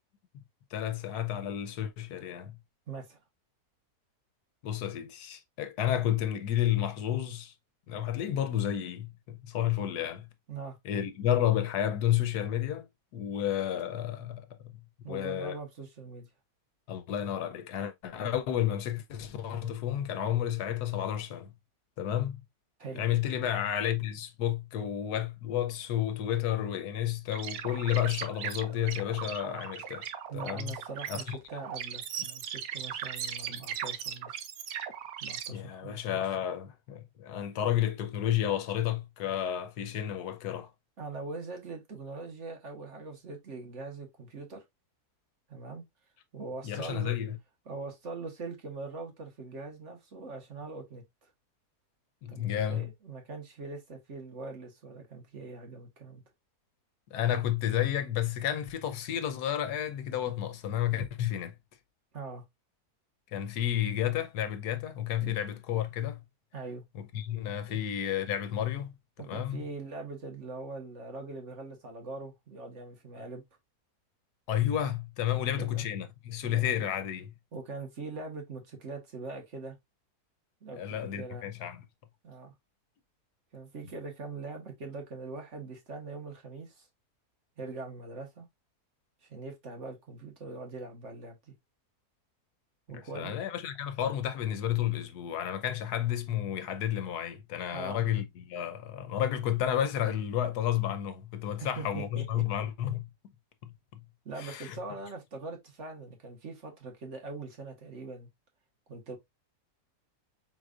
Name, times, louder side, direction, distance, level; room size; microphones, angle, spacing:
voice 1, 0.7-2.6 4.6-7.5 7.9-10.3 10.8-14.5 15.1-15.6 16.9-21.5 22.0-22.4 22.9-30.1 30.3-30.8 31.1-31.4 35.5-40.7 46.6-47.4 52.2-52.9 57.1-61.5 63.3-66.2 67.0-68.9 69.2-69.6 74.5-77.3 80.8-81.8 92.9-103.1 103.6-104.0 104.4-104.8, left 11 dB, 90° left, 1.3 m, -31 dB
voice 2, 2.9-3.2 10.5-10.8 15.0-16.3 22.8-23.1 30.3-34.3 35.2-36.2 41.0-44.6 45.5-45.8 46.3-47.1 47.7-51.3 52.3-56.2 62.1-62.4 65.2-65.3 66.5-66.8 67.7-67.8 69.3-73.4 75.3-75.9 76.4-76.7 77.5-79.8 80.6-81.5 82.2-82.5 83.5-86.9 87.6-88.5 89.2-91.5 92.9-93.3 97.7-98.0 101.6-102.4 104.2-108.3 108.9-109.2, right 3 dB, 50° right, 1.5 m, -42 dB
sound 1, 27.3-35.5, right 9 dB, 75° right, 1.2 m, -38 dB
4.8 x 4.0 x 2.4 m
omnidirectional pair, 1.7 m